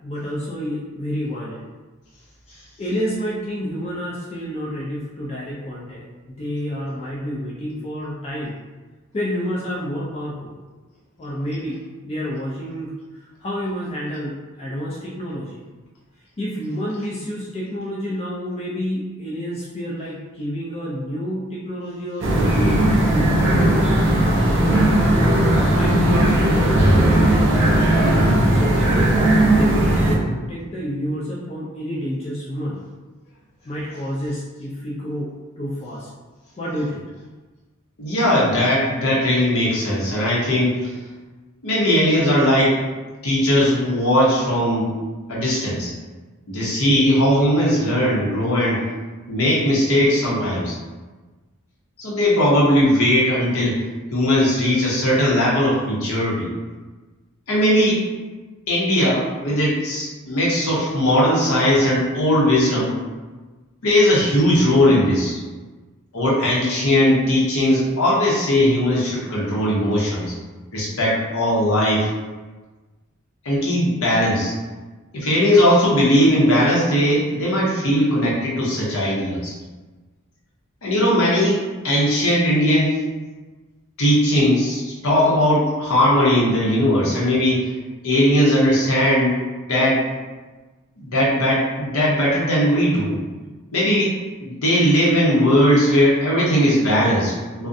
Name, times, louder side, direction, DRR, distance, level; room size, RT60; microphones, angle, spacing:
voice 1, 0.0-1.6 2.5-8.6 9.1-10.5 11.2-15.6 16.4-23.9 24.2-25.0 25.7-27.5 28.5-29.1 29.5-32.8 33.6-36.1 36.6-37.1, equal, 30° left, -6 dB, 0.4 m, -29 dB
sound 1, 22.2-30.2, right 1 dB, 60° right, 0.5 m, -17 dB
voice 2, 38.0-40.9 41.6-42.8 43.2-44.9 45.3-45.9 46.5-48.8 49.3-50.7 52.0-53.8 54.1-56.5 57.5-58.0 58.7-62.9 63.8-65.4 66.1-70.3 70.7-72.1 73.4-74.5 75.1-79.5 80.8-82.9 84.0-87.7 88.0-89.4 89.6-90.0 91.0-93.2 93.7-97.7, equal, 75° left, -6 dB, 0.8 m, -18 dB
2.4 x 2.1 x 2.5 m, 1.3 s
head